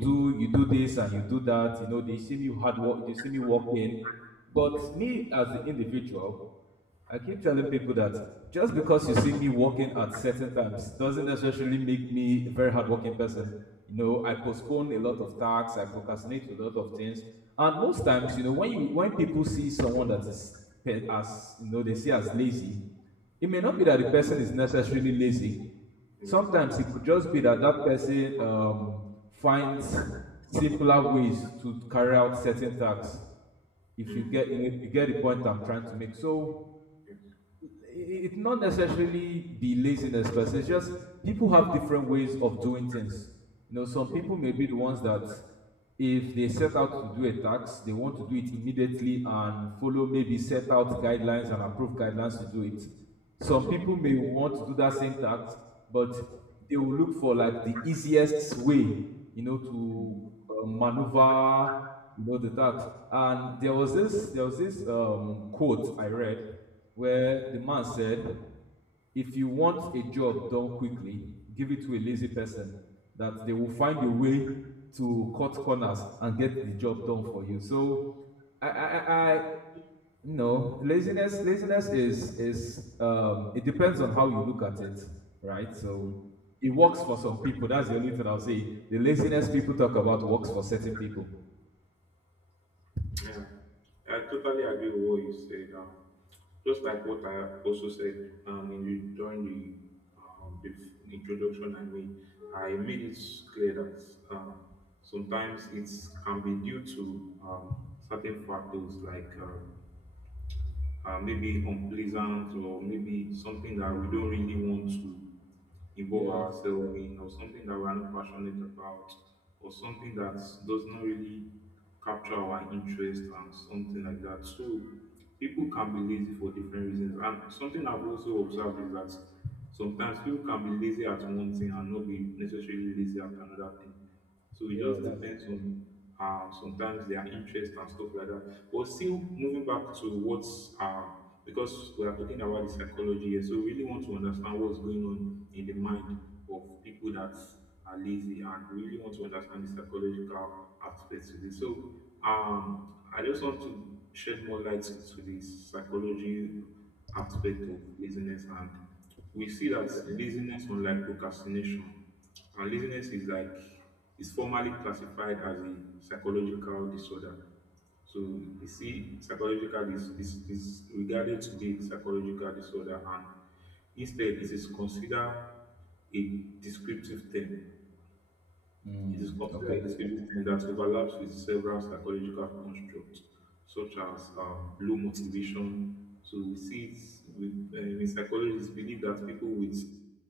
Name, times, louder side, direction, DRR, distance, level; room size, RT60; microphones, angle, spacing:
voice 1, 0.0-4.0 4.5-6.3 7.1-8.1 8.5-13.5 13.9-17.2 17.6-20.5 20.9-22.8 23.4-25.6 26.3-29.0 29.4-30.0 30.5-33.2 34.0-36.5 37.8-40.9 41.2-43.2 43.7-45.4 46.0-52.9 53.4-55.4 55.9-56.1 56.7-58.9 59.4-60.1 60.5-61.7 62.2-62.8 63.1-66.4 67.0-68.4 69.2-71.3 71.6-72.7 73.2-74.5 74.9-78.0 78.6-79.4 80.2-85.1 85.4-86.1 86.6-88.6 88.9-91.3 116.1-116.4 134.7-135.2 159.9-160.0 178.8-179.3 179.7-179.8, equal, 65° right, 2 dB, 1.7 m, -28 dB
voice 2, 93.1-93.5 94.1-96.0 96.7-99.8 100.2-103.9 104.3-104.6 105.1-107.8 108.1-109.7 110.5-110.7 111.0-115.2 116.0-119.0 119.6-121.5 122.0-124.9 125.4-129.2 129.8-133.9 134.6-135.8 136.2-141.1 141.5-146.2 146.5-147.3 147.8-150.5 150.8-151.8 152.2-153.9 154.1-156.6 157.1-158.7 159.3-161.9 162.5-163.7 164.2-167.4 168.1-173.3 173.9-175.4 176.1-177.6 179.1-183.0 183.8-185.8 186.2-189.8, right 1 dB, 40° right, 0 dB, 3.7 m, -35 dB
28.5 x 14.5 x 6.9 m, 1.1 s
head